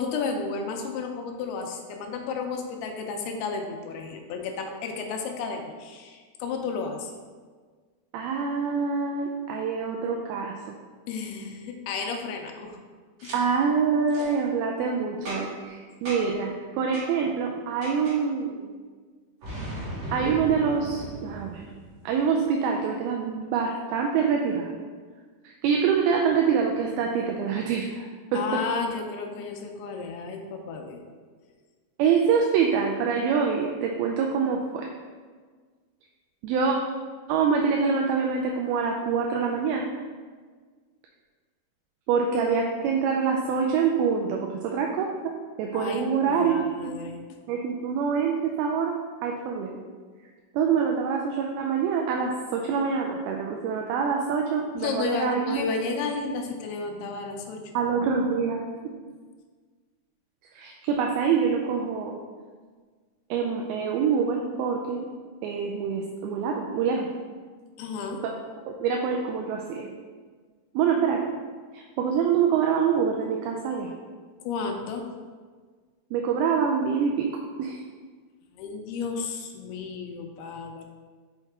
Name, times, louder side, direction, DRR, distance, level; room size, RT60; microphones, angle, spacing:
voice 1, 0.0-7.1 11.1-12.8 13.2-13.3 28.3-31.0 45.7-47.2 54.8-57.7 67.8-68.2 74.4-75.1 78.6-80.8, left 4 dB, 80° left, 3 dB, 2.6 m, -32 dB
voice 2, 8.1-10.5 13.3-18.7 20.1-21.6 22.1-24.8 25.4-28.1 28.3-28.4 32.0-34.9 36.4-36.8 37.3-39.9 42.1-45.1 45.6-46.9 47.5-48.9 49.2-49.8 50.5-55.7 57.7-58.6 60.6-62.2 63.3-65.1 65.4-67.1 68.2-68.4 68.7-69.8 70.7-71.2 71.7-73.9 76.1-77.3 77.6-77.8, right 6 dB, 80° right, 1 dB, 2.3 m, -25 dB
Boom, 13.2-13.4 14.1-14.3 15.3-15.7 16.1-16.4 16.9-17.1 17.8-18.2 19.4-22.1, right 1 dB, 55° right, 1.7 m, -37 dB
5.8 x 5.5 x 3.5 m, 1.5 s
omnidirectional pair, 4.6 m